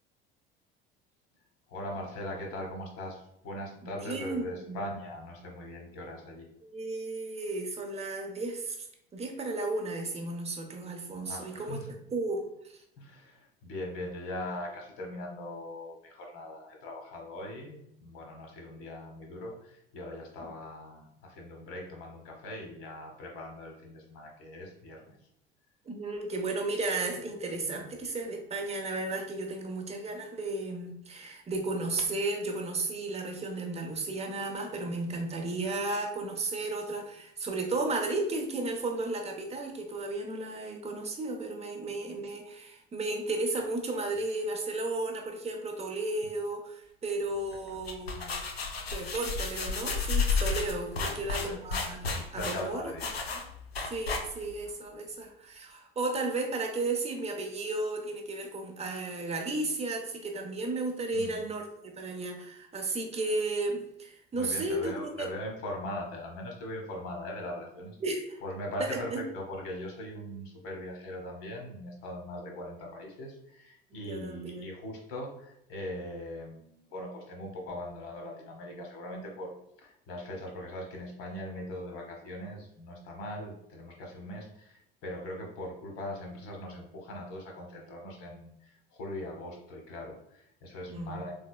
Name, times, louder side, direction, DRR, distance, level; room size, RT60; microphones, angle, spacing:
voice 1, 1.7-6.5 11.3-11.9 13.0-25.2 50.9-51.6 52.3-53.0 61.1-61.3 64.3-68.0 68.4-91.3, left 1 dB, 50° left, 1 dB, 1.2 m, -40 dB
voice 2, 3.8-4.8 6.6-8.9 9.1-12.8 20.4-20.5 25.9-48.3 48.9-52.9 53.8-65.3 68.0-68.4 68.8-69.2 73.9-74.7 90.9-91.2, right 2 dB, 20° right, 3 dB, 0.8 m, -34 dB
sound 1, 47.7-54.6, left 4 dB, 85° left, 0.5 m, -32 dB
3.8 x 3.5 x 2.2 m, 0.75 s
figure-of-eight pair, 65°, 30 cm